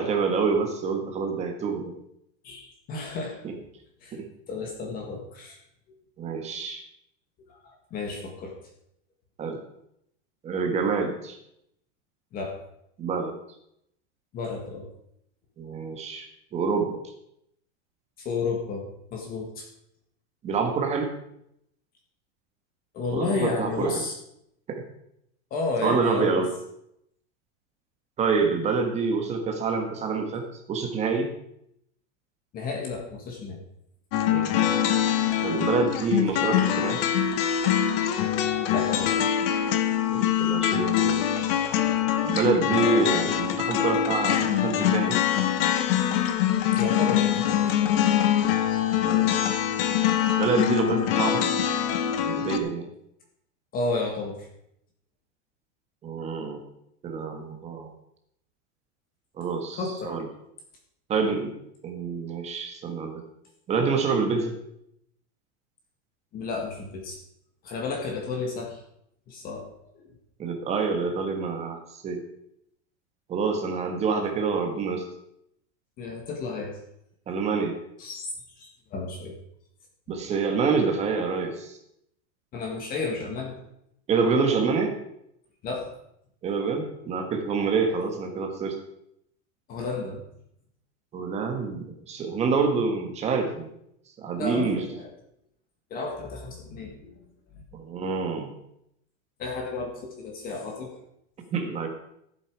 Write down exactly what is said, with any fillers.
هتبعد قوي بس قلت خلاص ده هيتوه. طب استنى افكر. ماشي. ماشي فكرت. حلو. آه، جماد. لا. بلد. بلد اه. ماشي. في أوروبا. في اوروبا مظبوط. بيلعبوا كورة حلو. والله أوروبا بتلعب يعني كورة حلو. بص. اه سؤال يعني غبي اه أوي. بس. طيب البلد دي وصلت كأس عالم كأس عالم اللي فات وصلت نهائي. نهائي لا ما وصلش نهائي. ماشي. طب البلد دي مشهورة بالسباحة. لا برضه. حلو كده عشان البلد دي المنتخب الكورة بتاعها خد النهائي. يعتبر منتخب. طيب البلد دي لغتها صعبة نسبيا يعني. اه يعتبر. مم. كده الموضوع خلاص فكر. هقول. طيب ال- ماشي استنى أقول لك. البلد دي مشهورة بالبيتزا. لا مش البيتزا. خلي بالك الايطالي سهل مش صعب. من الآية الإيطالي ما حسيت. خلاص أنا هدي واحدة كده وربنا يستر. يعني هتطلع هي. ألمانيا. لا مش هي. بس هي ألمانيا مش دفاعية يا ريس. انا مش هي مش المانيا. إيه ده بجد مش ألمانيا؟ لا. إيه ده بجد؟ أنا كنت أمال إيه خلاص أنا كده خسرت. هولندا. هولندا بس هولندا برضه مش عارف يعني. بس لا عاديين مش. بي- بيلعبوا تلاتة خمسة اتنين. آه. اي حاجه بقى بتفوت الى ساعه على طول.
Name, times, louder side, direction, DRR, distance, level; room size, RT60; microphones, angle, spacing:
voice 1, 0.0-1.9 3.4-3.5 4.1-4.3 6.2-6.8 9.4-9.6 10.4-11.4 13.0-13.3 15.6-17.0 20.4-21.1 23.1-24.0 24.7-24.8 25.8-26.5 28.2-31.3 34.3-34.6 35.4-37.0 40.1-41.2 42.2-45.2 49.0-49.4 50.4-51.4 52.2-52.9 56.0-56.6 57.0-57.9 59.4-60.3 61.1-61.5 61.8-63.2 63.7-64.6 70.4-72.2 73.3-75.0 77.3-77.8 80.1-81.8 84.1-84.9 86.4-88.8 91.1-93.7 94.2-94.9 97.7-98.5 101.5-101.9, right 4 dB, 15° right, 4 dB, 1.5 m, -27 dB
voice 2, 2.4-3.4 4.0-4.2 4.5-5.6 7.5-8.5 12.3-12.5 14.3-14.9 18.2-18.9 19.1-19.7 22.9-24.1 25.5-26.3 32.5-33.6 38.7-39.2 46.7-47.9 53.7-54.5 59.8-60.1 66.3-67.2 67.6-68.8 69.3-69.7 69.9-70.1 76.0-76.8 78.0-78.3 78.5-79.4 82.5-83.6 85.6-85.9 89.7-90.2 94.4-95.1 95.9-96.9 97.5-97.6 99.4-100.9, left 3 dB, 25° left, 2 dB, 1.7 m, -32 dB
sound 1, 34.1-52.6, left 10 dB, 50° left, 1.1 m, -24 dB
14.0 x 8.1 x 4.8 m, 0.77 s
supercardioid pair, 175°, 38 cm